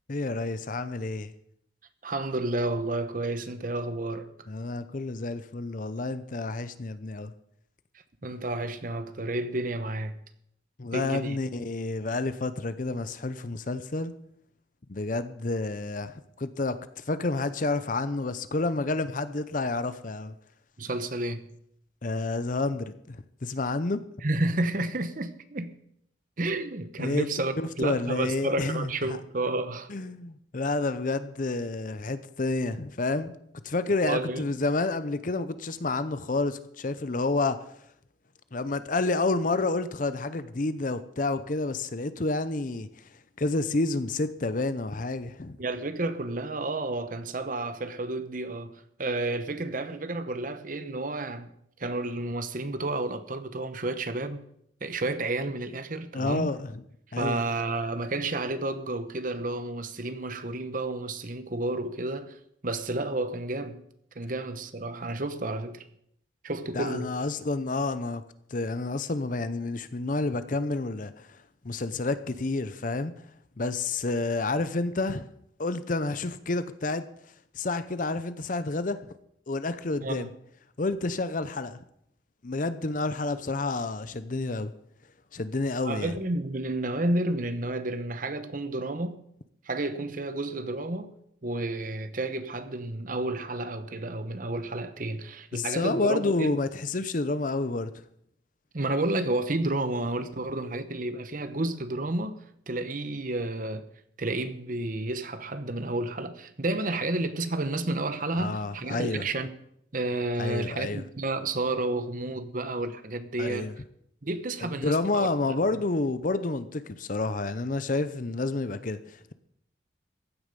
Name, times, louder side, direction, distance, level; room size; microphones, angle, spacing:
voice 1, 0.1-1.3 4.5-7.3 10.8-14.1 14.9-20.3 22.0-23.2 23.4-24.0 27.0-27.3 27.6-28.9 29.9-33.3 33.6-37.6 38.5-42.9 43.4-45.6 56.1-56.7 57.1-57.4 66.7-68.2 68.5-71.3 71.6-73.1 73.6-75.3 75.6-77.0 77.5-79.0 79.5-80.3 80.8-81.8 82.4-84.7 85.3-86.1 95.5-97.9 108.4-109.2 110.4-111.0 113.4-113.7 114.6-119.3, left 3 dB, 45° left, 0.6 m, -29 dB
voice 2, 2.0-4.3 8.2-10.2 10.9-11.4 20.8-21.5 24.2-25.7 26.4-29.9 34.0-34.7 45.6-54.4 54.8-56.5 57.1-63.8 64.1-65.9 66.4-67.2 80.0-80.3 85.8-89.2 89.6-91.1 91.4-96.5 98.7-103.9 104.2-109.5 109.9-113.7 114.2-115.6, right 2 dB, 45° right, 0.9 m, -31 dB
15.5 x 9.9 x 5.3 m
head